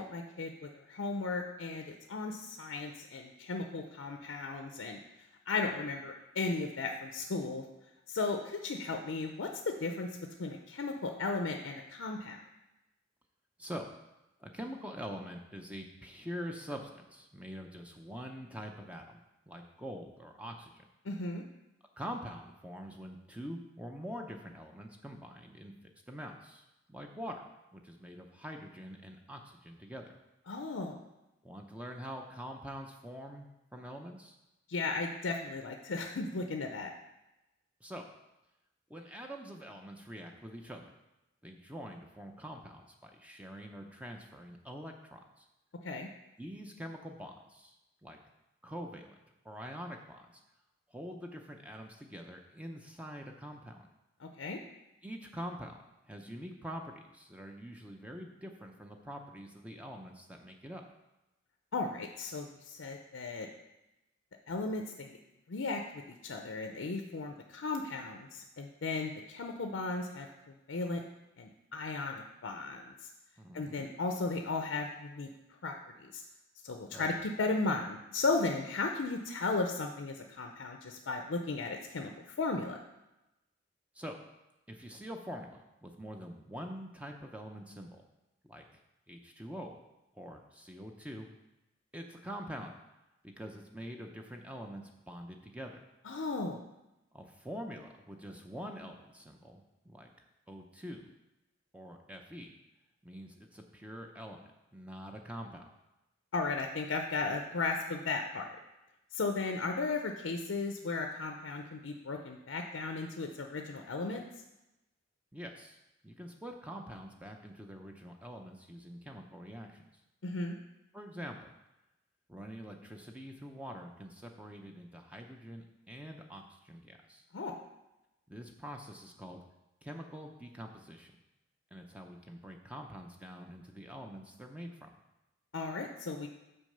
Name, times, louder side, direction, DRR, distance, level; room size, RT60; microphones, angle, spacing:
voice 1, 0.0-5.0 5.5-7.6 8.1-10.1 10.4-12.4 21.0-21.4 30.5-31.0 34.7-36.9 45.8-46.1 54.2-54.6 61.7-63.5 64.5-65.2 65.5-70.3 70.7-71.0 71.4-73.1 73.5-75.3 75.6-75.7 76.0-76.2 76.6-82.8 96.0-96.6 106.3-108.6 109.1-114.2 120.2-120.6 127.3-127.5 135.5-136.3, left 3 dB, 80° left, 3 dB, 0.6 m, -35 dB
voice 2, 14.4-20.7 22.0-27.4 27.7-30.2 31.4-34.4 37.8-38.1 38.9-41.0 41.4-45.5 46.4-47.8 48.0-48.2 48.6-49.2 49.4-50.3 50.9-53.8 55.0-55.8 56.1-60.8 73.4-73.9 76.9-77.2 83.9-84.2 84.7-88.0 88.4-88.6 89.1-89.8 90.1-91.3 91.9-92.7 93.2-95.8 97.1-101.1 101.7-102.6 103.0-104.4 104.7-105.7 115.3-115.8 116.0-119.8 120.9-121.5 122.3-127.2 128.3-129.4 129.8-131.1 131.7-134.9, equal, 5° right, 3 dB, 0.5 m, -45 dB
6.2 x 4.6 x 6.6 m, 0.97 s
head